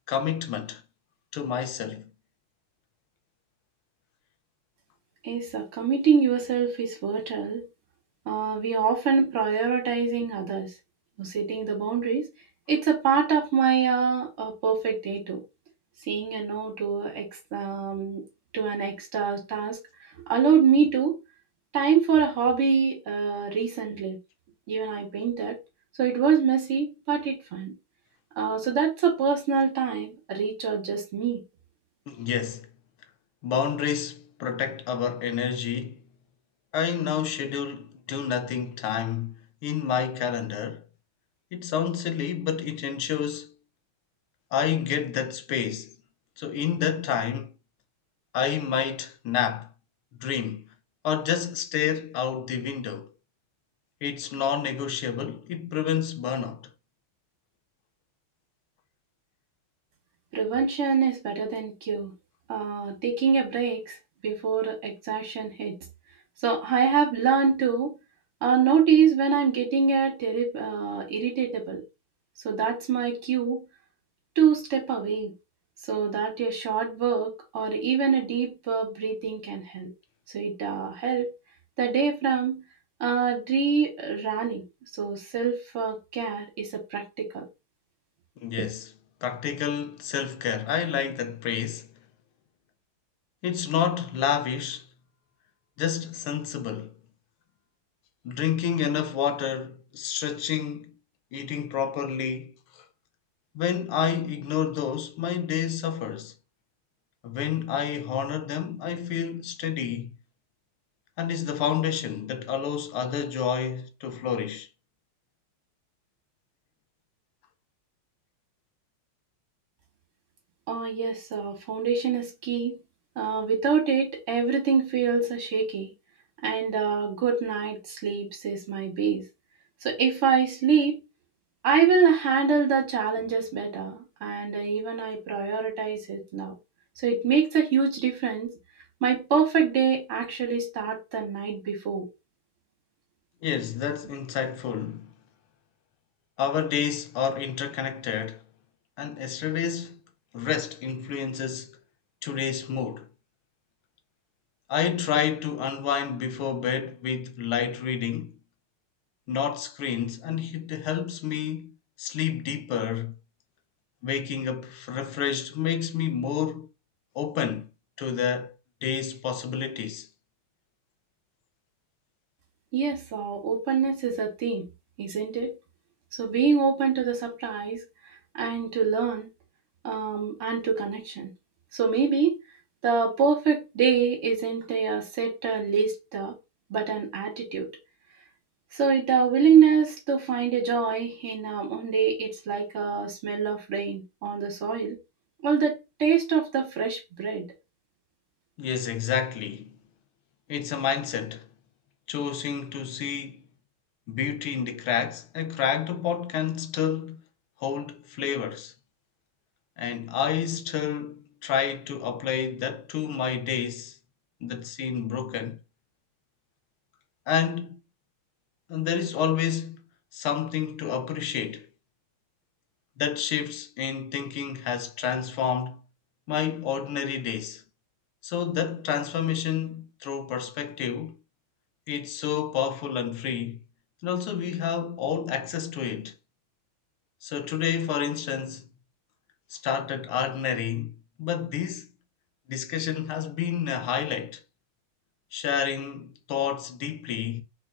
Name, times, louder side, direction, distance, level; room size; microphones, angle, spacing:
voice 1, 0.1-0.8 1.3-2.1 32.1-32.7 33.4-36.0 36.7-39.3 39.6-40.8 41.5-43.5 44.5-45.9 46.4-47.5 48.3-49.7 50.2-50.7 51.0-53.1 54.0-56.7 88.4-88.9 89.2-91.9 93.4-94.9 95.8-96.9 98.2-100.9 101.3-102.8 103.5-106.3 107.2-110.1 111.2-114.7 143.4-145.1 146.4-148.4 149.0-150.0 150.3-151.8 152.2-153.1 154.7-158.3 159.3-161.7 162.0-163.1 164.0-166.7 167.2-167.7 168.0-168.5 168.8-170.1 198.6-199.8 200.5-201.5 202.1-203.4 204.1-207.2 207.6-208.7 209.8-214.0 214.4-215.6 217.3-217.8 218.7-219.8 220.1-221.7 223.0-225.8 226.3-227.6 228.2-231.2 231.9-233.6 234.0-236.1 237.2-238.7 239.5-240.9 241.2-241.9 242.5-244.4 245.3-247.4, left 8 dB, 80° left, 1.4 m, -29 dB
voice 2, 5.2-7.6 8.3-10.7 11.2-12.3 12.7-15.4 16.1-18.2 18.5-19.8 20.3-21.2 21.7-24.2 24.7-25.6 26.0-27.7 28.4-31.4 60.3-62.1 62.5-64.0 64.2-65.7 66.4-67.9 68.4-71.8 72.4-73.6 74.4-75.3 75.9-79.9 80.3-81.3 81.8-82.6 83.0-84.6 84.9-87.5 120.7-122.8 123.2-125.9 126.4-129.2 129.8-131.0 131.6-136.5 137.0-138.6 139.0-142.1 172.7-174.6 175.0-175.5 176.1-177.8 178.3-179.3 179.8-181.3 181.7-182.4 182.8-186.3 186.7-187.7 188.7-195.0 195.4-197.5, right 6 dB, 80° right, 2.3 m, -25 dB
5.0 x 2.6 x 2.4 m
omnidirectional pair, 2.4 m